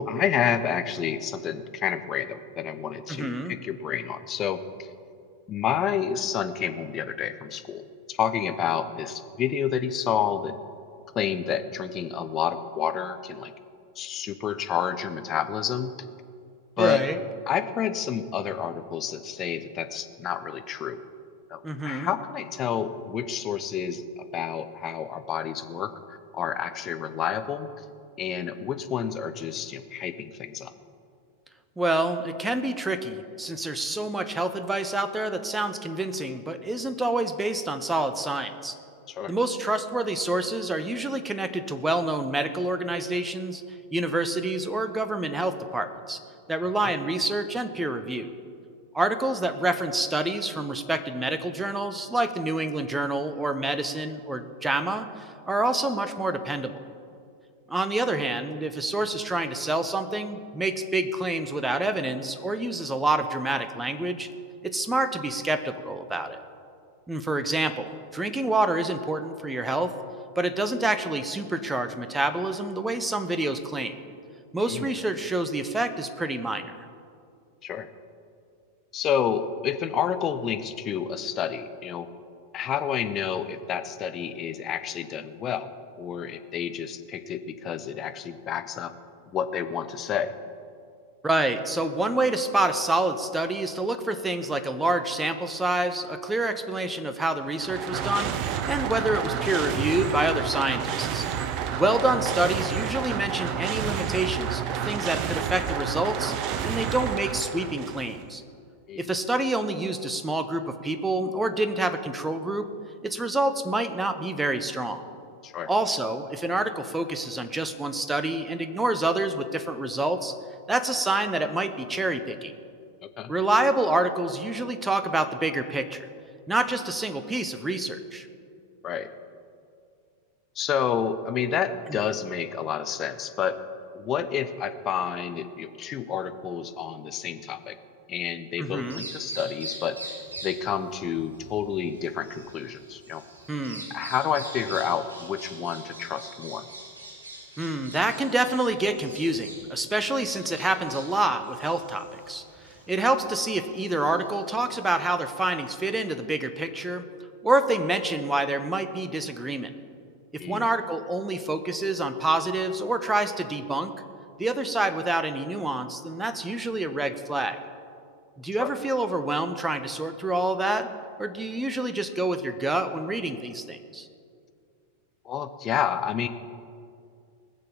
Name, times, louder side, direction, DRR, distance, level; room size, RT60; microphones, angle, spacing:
voice 1, 0.0-4.9 5.5-10.5 11.1-13.5 14.0-15.9 16.8-17.0 17.5-21.0 21.5-24.0 24.3-27.7 28.2-30.7 39.2-39.3 74.6-74.9 77.6-77.9 78.9-82.1 82.5-85.7 86.0-88.9 89.3-90.3 108.9-109.1 115.4-115.7 123.0-123.3 128.8-129.1 130.6-133.6 133.9-137.7 138.1-143.2 143.9-146.6 160.4-160.7 168.6-168.7 175.2-176.3, left 8 dB, 30° left, 10 dB, 0.9 m, -29 dB
voice 2, 3.1-3.5 16.8-17.2 21.6-22.1 31.8-38.8 39.3-43.6 43.9-46.2 46.5-48.3 48.9-56.7 57.7-64.3 64.6-66.4 67.1-70.0 70.4-73.9 74.5-76.7 91.2-101.3 101.8-106.3 106.6-108.4 109.0-112.7 113.0-115.0 115.7-120.3 120.7-122.5 123.3-126.1 126.5-128.3 131.9-132.0 138.6-139.0 143.5-143.9 147.6-157.0 157.4-159.7 160.5-163.9 164.4-167.6 168.4-170.9 171.2-174.1, right 2 dB, 10° right, 9 dB, 1.0 m, -27 dB
sound 1, 97.4-108.3, right 8 dB, 40° right, 0.8 m, -30 dB
Bird vocalization bird call bird song, 138.8-156.1, right 1 dB, 75° right, 2.7 m, -44 dB
19.5 x 6.8 x 7.2 m, 2.3 s
figure-of-eight pair, 90°, 0 cm